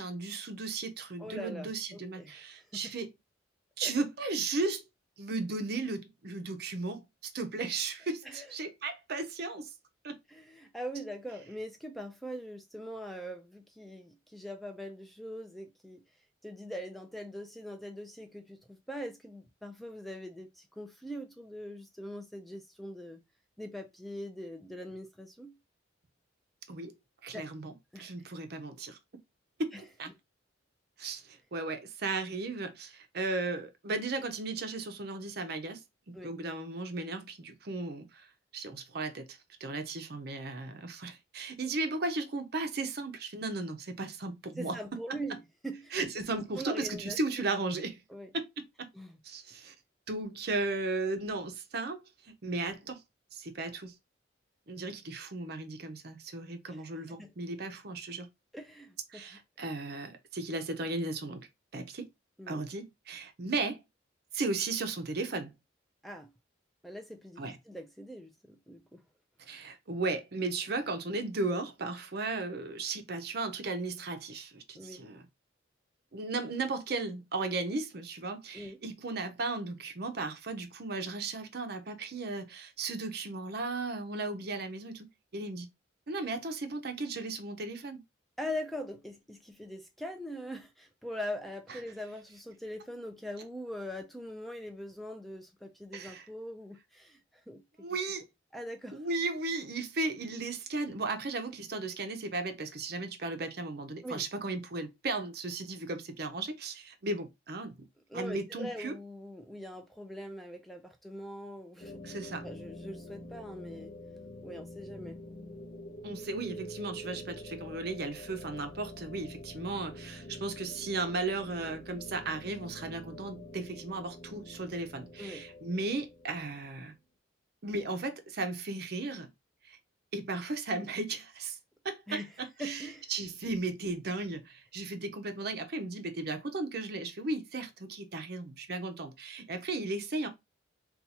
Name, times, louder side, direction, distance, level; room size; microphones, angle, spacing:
voice 1, 0.0-3.1 3.8-4.8 5.2-9.7 10.0-10.2 26.7-26.9 27.2-29.0 29.6-30.1 31.0-38.3 38.5-44.8 45.9-48.0 48.3-48.5 48.8-48.9 49.2-49.7 50.1-53.0 53.3-54.0 54.7-58.3 59.1-61.5 61.7-62.1 62.5-63.8 64.3-65.5 67.4-67.6 69.4-75.3 76.1-85.7 86.1-88.0 95.9-96.3 97.8-98.2 98.9-107.9 108.1-108.9 112.0-112.5 116.0-126.9 127.6-129.3 129.7-129.8 130.1-131.6 131.8-140.3, right 3 dB, 55° right, 0.6 m, -36 dB
voice 2, 1.2-2.9 3.8-3.9 8.2-8.5 10.3-16.0 16.4-23.2 23.6-25.6 27.3-27.4 27.9-28.1 29.7-29.8 36.1-36.3 44.6-45.9 46.5-47.2 48.1-48.3 48.9-49.2 56.7-57.3 58.5-59.4 62.4-62.7 66.0-66.3 66.8-69.0 74.8-75.0 78.5-78.8 88.4-97.2 97.5-97.9 98.5-99.0 104.0-104.3 108.1-112.1 112.4-113.9 114.4-115.2 125.2-125.4 132.1-132.3 132.6-133.1, equal, ahead, 0.3 m, -42 dB
sound 1, 111.8-126.8, left 1 dB, 50° left, 0.7 m, -46 dB
2.8 x 2.3 x 4.1 m
head